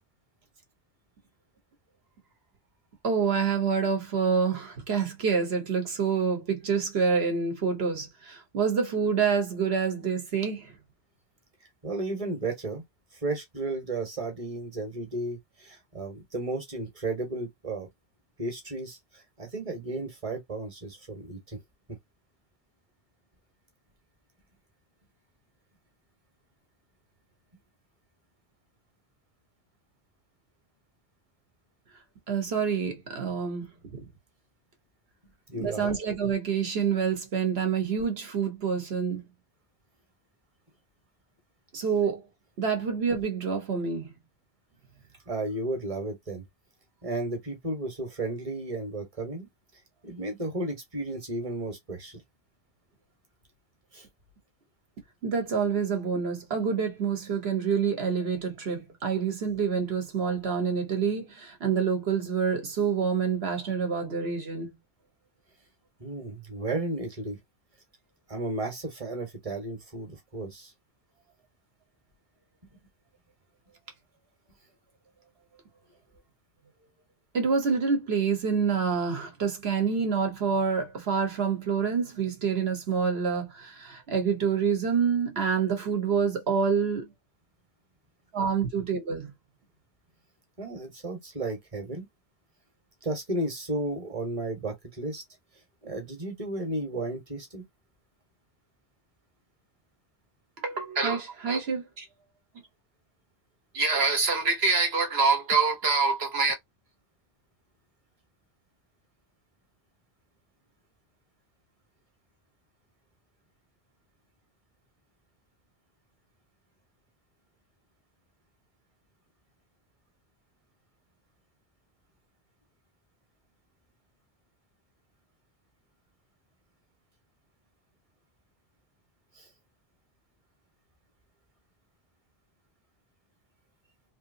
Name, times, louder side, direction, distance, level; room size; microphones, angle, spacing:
voice 1, 3.0-10.7 32.3-34.1 35.6-39.3 41.7-42.2 42.6-44.1 55.2-64.7 77.3-87.1 88.3-89.3 100.6-102.1 103.7-106.5, right 5 dB, 75° right, 1.4 m, -27 dB
voice 2, 11.8-12.8 13.1-17.9 18.4-21.6 35.5-35.9 45.3-46.4 47.0-49.5 50.0-52.2 53.9-54.1 66.0-67.4 68.3-70.7 90.6-92.1 93.0-95.2 95.8-97.6 129.3-129.5, right 2 dB, 35° right, 1.3 m, -33 dB
3.1 x 2.9 x 2.6 m
omnidirectional pair, 1.1 m